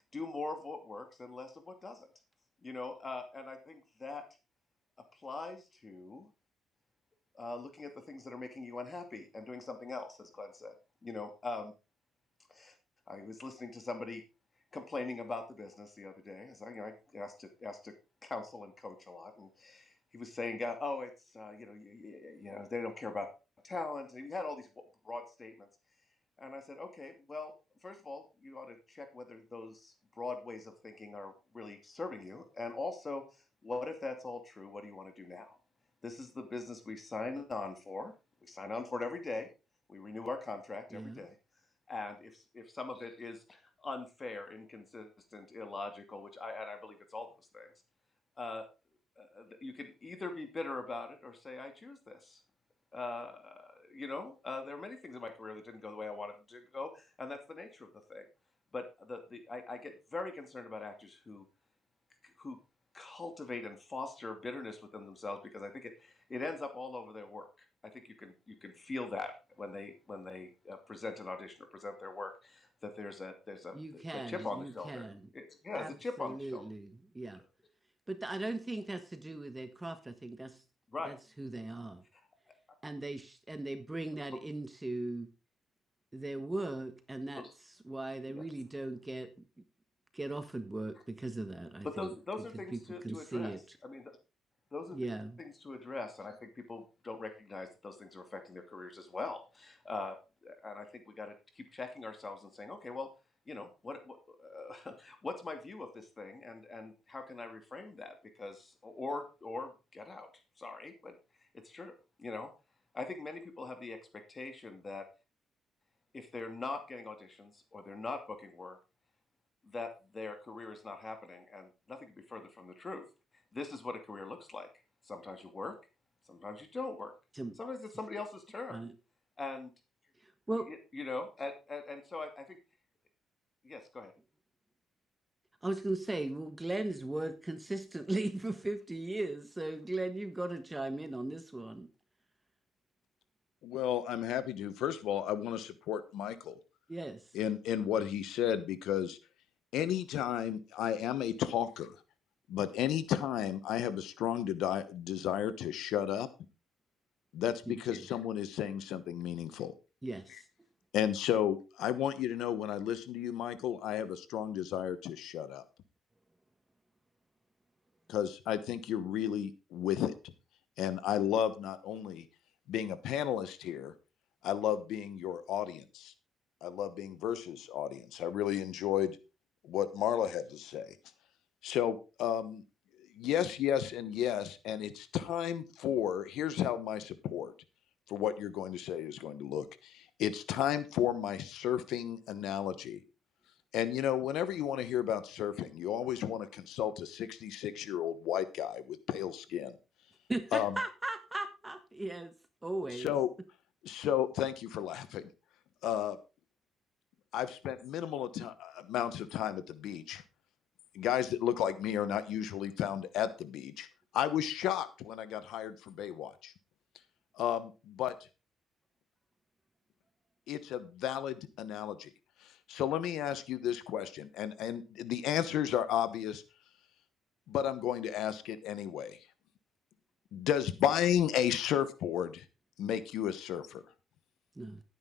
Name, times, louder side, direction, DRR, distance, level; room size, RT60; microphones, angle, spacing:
voice 1, 0.1-2.1 2.6-4.2 5.1-6.3 7.3-10.7 11.0-11.7 12.5-12.7 13.1-14.2 14.7-17.9 18.2-23.3 23.6-25.7 26.4-27.5 27.8-33.2 33.6-35.6 36.0-38.1 38.4-39.5 39.9-41.4 41.9-47.3 47.5-47.7 48.4-48.7 49.2-52.4 52.9-58.2 58.7-61.5 62.4-62.6 62.9-67.5 67.9-75.1 75.3-76.6 80.9-81.2 87.4-87.5 88.3-88.4 91.8-93.5 93.8-94.1 94.7-95.0 95.4-100.2 100.4-103.1 103.5-110.3 110.6-111.2 111.5-111.9 112.2-112.5 112.9-115.0 116.1-118.8 119.6-123.0 123.5-124.7 125.0-125.7 126.3-127.1 127.6-128.8 129.4-129.7 130.7-132.6 133.6-134.1, left 3 dB, 30° left, 6 dB, 2.5 m, -42 dB
voice 2, 73.7-75.2 75.7-75.9 76.2-77.4 78.1-80.6 81.0-82.0 82.8-85.3 86.1-89.3 90.1-92.1 92.7-92.8 93.0-93.6 94.9-95.4 127.3-127.6 128.7-128.9 130.2-130.7 135.6-141.9 146.9-147.2 157.7-158.0 160.0-160.4 200.3-202.3 202.6-203.1 234.6-234.8, right 2 dB, 15° right, 9 dB, 1.3 m, -38 dB
voice 3, 143.6-146.6 147.3-149.2 149.7-151.9 152.5-156.3 157.3-159.7 160.9-165.6 168.1-170.3 170.8-172.3 172.7-173.9 174.4-176.1 176.6-179.2 179.6-181.0 181.6-182.6 183.1-187.5 188.1-193.0 193.7-199.7 200.5-200.8 202.9-203.3 203.8-205.3 205.8-206.2 207.3-210.2 210.9-213.9 214.1-216.5 217.3-218.1 220.5-222.1 222.4-226.4 227.5-229.2 230.3-232.4 232.8-233.8, left 10 dB, 85° left, 12 dB, 1.0 m, -33 dB
11.0 x 9.7 x 3.8 m, 0.30 s
cardioid pair, 90°, 0 cm